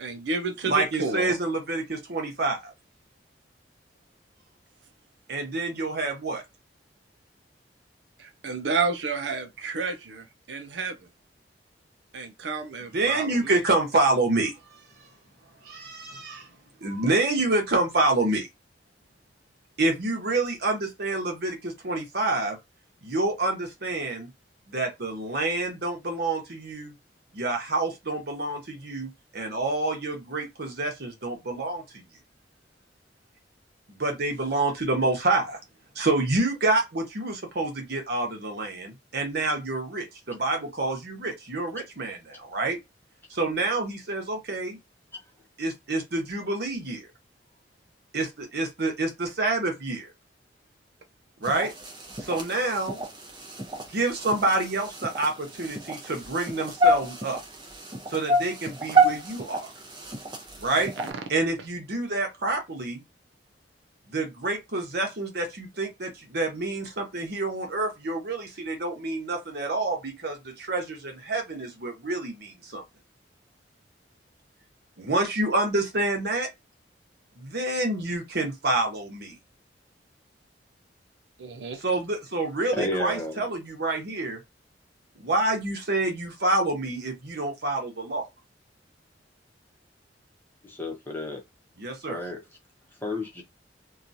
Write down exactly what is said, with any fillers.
and give it to like the poor. Like it says in Leviticus twenty-five. And then you'll have what? And thou shalt have treasure in heaven. And come and then you me. can come follow me. Then you can come follow me. If you really understand Leviticus twenty-five, you'll understand that the land don't belong to you, your house don't belong to you, and all your great possessions don't belong to you. But they belong to the Most High. So you got what you were supposed to get out of the land, and now you're rich. The Bible calls you rich. You're a rich man now, right? So now he says, okay, it's, it's the Jubilee year. It's the, it's the, it's the Sabbath year, right? So now give somebody else the opportunity to bring themselves up so that they can be where you are, right? And if you do that properly, the great possessions that you think that you, that means something here on earth, you'll really see they don't mean nothing at all, because the treasures in heaven is what really means something. Once you understand that, then you can follow me. Mm-hmm. So, th so really, yeah. Christ's telling you right here, why you saying you follow me if you don't follow the law? So for that, yes, sir. Right. First.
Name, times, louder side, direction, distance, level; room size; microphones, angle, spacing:
voice 1, 0.0-1.4 8.2-11.0 12.1-13.6 81.4-81.8, right 4 dB, 80° right, 0.5 m, -31 dB
voice 2, 0.6-2.6 5.3-6.4 12.9-15.1 15.6-16.5 16.8-18.5 19.8-22.6 23.0-24.3 24.7-26.9 27.3-32.0 33.9-35.6 35.9-42.8 43.3-44.8 45.6-47.1 48.1-50.1 51.4-51.7 52.2-53.0 53.7-57.4 58.1-59.7 60.6-60.9 61.3-63.0 64.1-72.8 75.0-76.5 77.4-79.4 81.8-84.4 85.2-88.3 91.8-92.2, right 2 dB, 65° right, 1.0 m, -28 dB
sound 1, 51.4-61.1, right 1 dB, 25° right, 0.8 m, -28 dB
voice 3, 82.7-83.4 90.6-91.4 92.1-92.4 93.0-93.4, left 1 dB, 10° left, 0.9 m, -31 dB
3.0 x 2.3 x 2.6 m
head